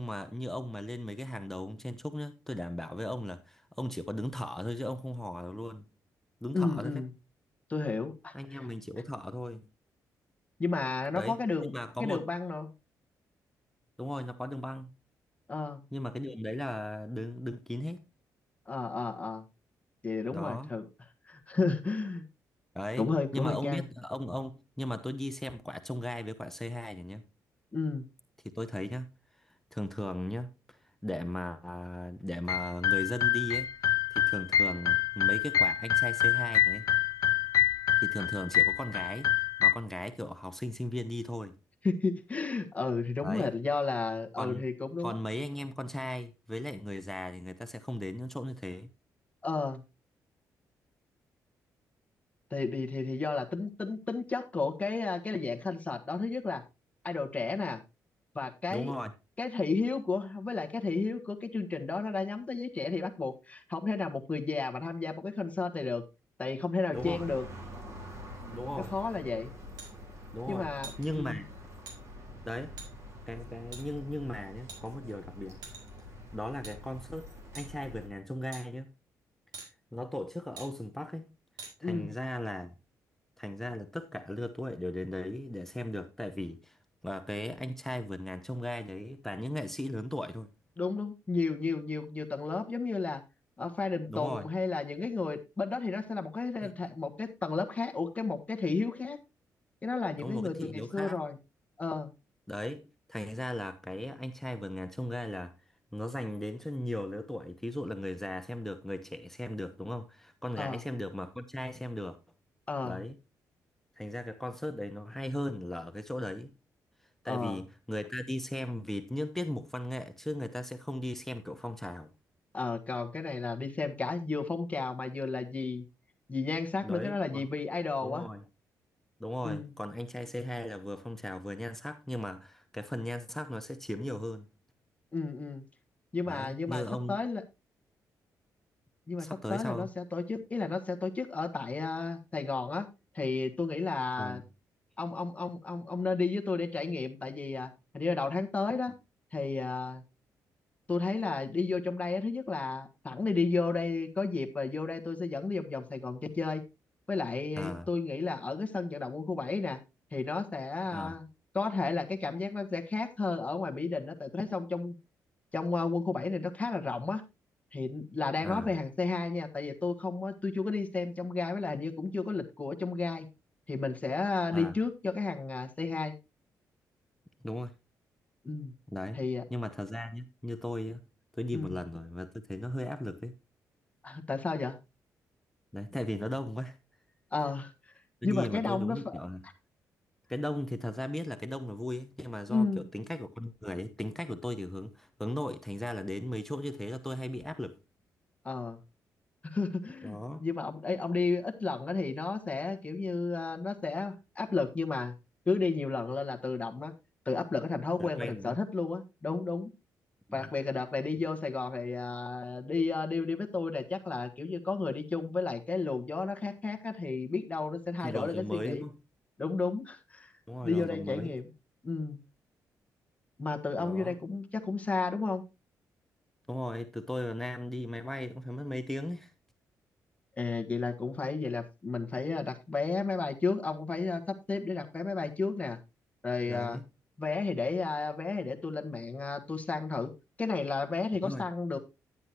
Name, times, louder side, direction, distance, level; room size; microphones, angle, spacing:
voice 1, 0.0-5.9 6.4-7.0 8.3-9.7 11.1-12.2 14.0-14.9 15.9-18.0 20.3-20.7 22.7-23.1 23.3-27.2 28.5-29.1 29.5-30.5 31.0-33.7 34.1-36.9 38.0-41.5 43.2-43.5 44.4-44.6 45.0-48.9 58.7-59.1 66.9-67.3 68.5-68.9 70.3-70.7 71.0-71.5 72.5-72.7 73.3-75.6 76.3-77.3 77.5-78.9 79.9-81.3 81.8-82.7 83.4-86.8 87.0-90.5 94.1-94.5 96.6-96.7 100.2-101.2 102.5-105.6 105.9-112.2 112.8-113.2 114.0-116.5 117.2-122.1 126.8-127.4 128.0-128.4 129.2-134.5 136.3-137.2 139.2-139.9 144.2-144.4 157.6-157.9 160.9-161.2 168.4-168.7 174.5-174.8 177.4-177.7 178.9-179.2 179.5-181.0 181.3-183.3 185.7-186.8 188.2-189.4 190.3-192.7 192.9-197.8 200.0-200.4 208.0-208.6 210.3-210.5 218.0-218.9 220.5-221.4 223.8-224.2 226.5-229.3 236.5-236.8 241.2-241.5, left 1 dB, 5° left, 0.8 m, -37 dB
voice 2, 6.5-7.1 7.7-8.6 10.6-11.7 12.0-12.7 15.5-15.8 18.7-19.4 20.0-20.8 21.3-22.2 23.0-23.8 27.7-28.1 41.8-45.2 49.4-49.8 52.5-56.6 57.0-57.8 58.3-58.9 59.4-66.0 66.4-67.4 68.9-69.5 70.5-71.4 81.8-82.1 90.8-93.2 93.6-99.2 99.8-101.4 101.8-102.1 110.6-110.8 112.7-113.0 117.3-117.6 122.5-125.8 126.3-128.3 129.4-129.7 135.1-135.6 136.1-137.4 139.1-142.9 143.1-144.4 145.0-148.9 149.3-150.0 150.9-156.6 157.1-159.8 160.1-161.3 161.5-164.9 165.5-167.2 167.7-173.3 173.7-176.1 178.4-178.7 179.1-179.4 181.5-181.8 184.0-184.8 187.3-187.9 188.2-189.2 192.5-192.8 198.4-198.8 199.4-205.1 205.4-206.9 207.2-209.7 210.3-218.8 219.4-220.3 220.6-221.5 221.8-222.2 223.4-225.4 230.4-235.8 236.2-236.8 237.2-240.1 240.4-241.8, left 4 dB, 20° left, 1.4 m, -33 dB
sound 1, 32.5-39.7, left 11 dB, 60° left, 0.7 m, -26 dB
sound 2, 66.9-78.1, equal, 45° right, 3.7 m, -46 dB
metal hammer clink, 69.8-69.9 70.8-71.1 71.9-72.0 72.8-72.9 73.7-73.8 74.7-75.1 75.6-76.0 76.6-76.8 77.5-77.7 78.5-78.6 79.5-79.7 80.6-80.7 81.6-81.7, right 4 dB, 75° right, 4.9 m, -44 dB
11.0 x 10.0 x 2.9 m
cardioid pair, 125°, 7 cm